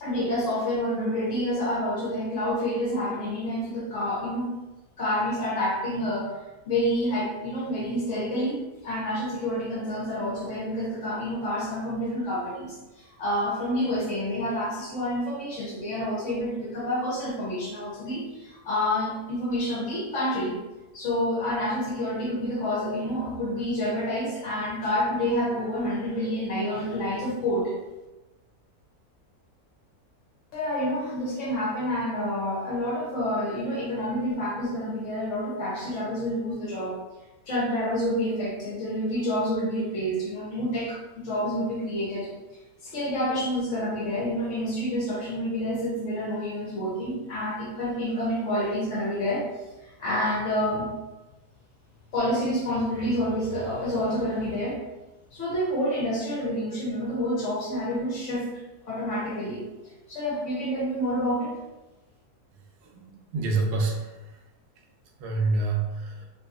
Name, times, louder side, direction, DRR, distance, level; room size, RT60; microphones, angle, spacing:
voice 1, 0.0-4.5 5.0-6.3 6.7-20.5 20.9-27.7 30.5-37.0 37.5-42.3 42.8-49.5 49.8-50.9 52.1-54.8 55.3-58.5 58.8-59.6 60.1-61.6, equal, 60° left, -4 dB, 0.9 m, -28 dB
voice 2, 62.8-64.4 65.2-66.3, right 3 dB, 85° right, 1 dB, 1.1 m, -28 dB
2.8 x 2.6 x 2.3 m, 1.1 s
omnidirectional pair, 1.7 m